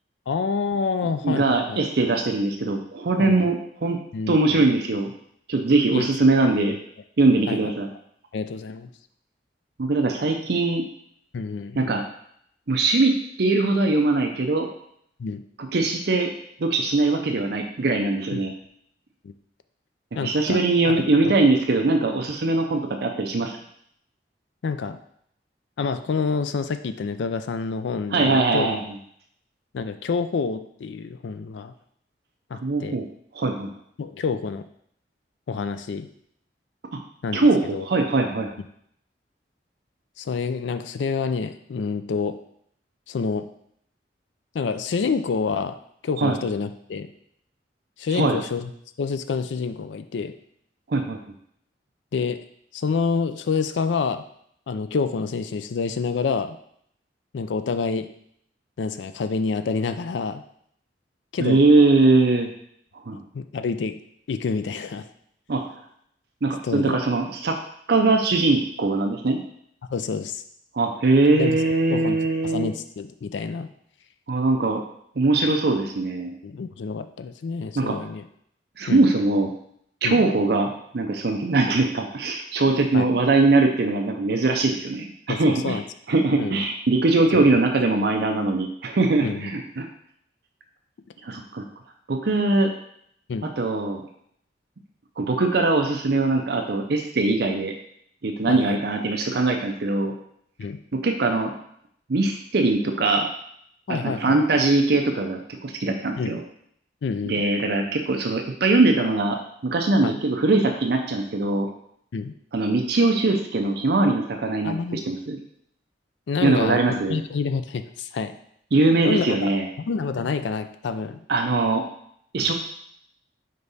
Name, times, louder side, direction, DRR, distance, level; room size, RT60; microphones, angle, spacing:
voice 1, 0.3-1.8 3.2-3.5 4.1-4.6 5.9-6.1 7.5-7.6 8.3-8.9 11.3-11.9 15.2-15.4 18.3-18.4 19.2-19.3 20.2-20.9 21.2-21.3 24.6-25.0 25.8-28.8 29.7-31.7 32.5-33.0 34.0-34.6 35.5-36.1 37.2-37.4 37.7-37.9 40.2-42.4 43.1-43.5 44.5-45.8 46.0-47.1 48.0-48.7 49.0-50.4 52.1-52.4 52.7-54.3 54.7-56.6 57.3-58.1 58.8-60.4 61.3-61.6 63.1-64.0 64.3-65.1 66.6-67.0 69.9-70.4 71.3-71.6 71.9-73.7 76.4-78.2 78.9-79.1 80.0-80.3 82.9-83.1 85.3-85.8 86.4-86.7 87.3-87.6 89.2-89.5 93.3-93.5 98.5-98.8 100.6-100.8 103.9-104.4 106.2-106.4 107.0-107.4 110.0-110.2 112.1-112.3 114.6-115.0 116.3-116.8 117.1-118.3 119.0-119.5 119.8-121.2 122.4-122.5, left 5 dB, 85° left, 10 dB, 0.4 m, -28 dB
voice 2, 1.2-4.0 4.3-5.1 5.5-6.7 7.2-7.9 9.8-10.8 11.8-12.0 12.7-13.1 13.4-14.7 15.7-16.3 16.6-18.5 20.2-23.6 28.1-28.8 32.6-33.0 33.4-33.7 37.3-38.5 46.2-46.4 48.1-48.4 50.9-51.2 61.4-62.5 63.1-63.2 65.5-65.6 66.4-67.6 67.9-69.4 70.7-72.7 74.3-74.8 75.2-76.3 77.8-77.9 78.8-79.5 80.0-85.8 86.1-89.9 91.2-91.6 92.1-92.7 93.6-94.0 95.2-97.7 98.2-100.1 101.0-101.5 102.1-103.3 103.9-106.4 107.2-111.7 112.5-115.4 116.4-117.2 118.7-119.7 121.3-121.8 122.3-122.5, right 3 dB, 65° right, 3 dB, 0.6 m, -21 dB
5.2 x 4.6 x 4.1 m, 0.69 s
head